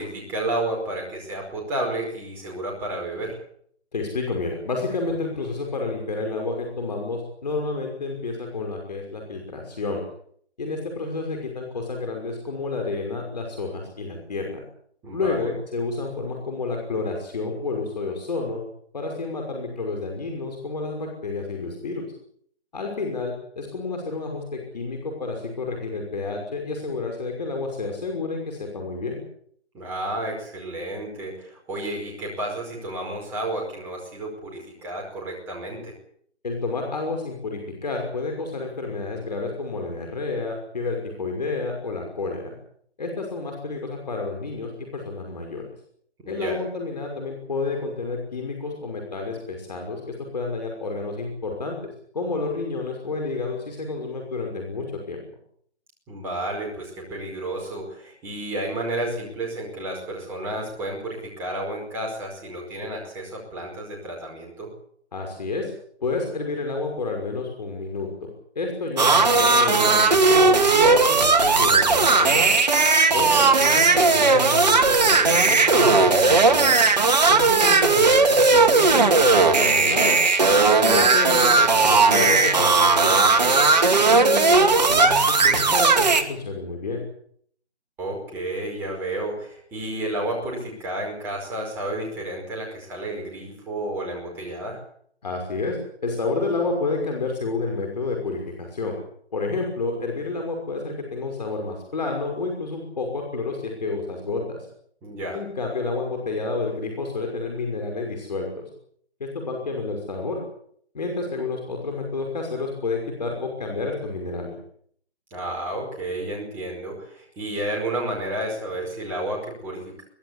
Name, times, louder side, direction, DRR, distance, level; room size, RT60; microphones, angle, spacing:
voice 1, 0.0-3.4 15.0-15.5 29.7-35.9 46.2-46.6 56.1-64.7 73.1-73.5 80.7-81.1 88.0-94.8 105.0-105.4 115.3-120.0, right 1 dB, 5° right, -1 dB, 5.0 m, -31 dB
voice 2, 3.9-10.0 10.6-14.5 15.1-18.6 18.9-22.0 22.7-29.2 36.4-42.5 43.0-45.6 46.3-50.0 50.3-51.8 52.1-55.2 65.1-65.7 66.0-68.3 68.6-72.5 73.1-73.3 73.6-76.9 77.3-80.2 80.8-83.8 84.1-87.0 95.2-95.8 96.0-99.0 99.3-104.7 105.3-108.7 109.2-110.4 110.9-114.6, left 3 dB, 35° left, 2 dB, 5.9 m, -30 dB
sound 1, 69.0-86.2, right 3 dB, 35° right, 2.5 m, -17 dB
23.0 x 18.0 x 8.4 m, 0.64 s
figure-of-eight pair, 160°, 34 cm